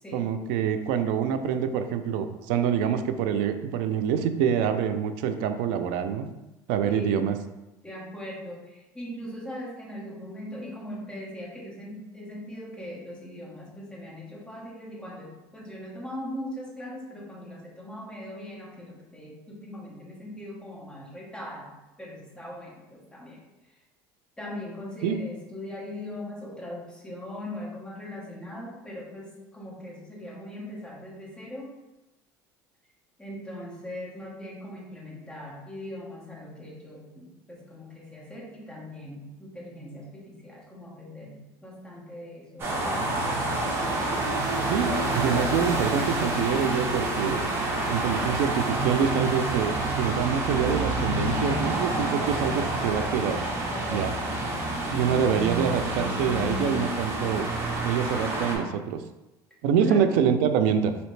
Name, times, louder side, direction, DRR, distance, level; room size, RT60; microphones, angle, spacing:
voice 1, 0.1-6.3 6.7-7.3 25.0-25.2 44.7-47.4 47.9-53.4 53.9-54.1 54.9-57.5 57.8-59.0 59.6-60.9, right 7 dB, 75° right, 8 dB, 0.4 m, -26 dB
voice 2, 6.8-7.2 7.8-21.7 22.0-23.4 23.7-23.8 24.4-31.7 33.2-41.4 41.6-43.6 53.7-54.1 59.8-60.1, left 1 dB, 10° left, -5 dB, 1.0 m, -40 dB
sound 1, 42.6-58.6, right 2 dB, 25° right, 0.9 m, -28 dB
4.2 x 2.8 x 3.2 m, 1.0 s
cardioid pair, 160°, 9 cm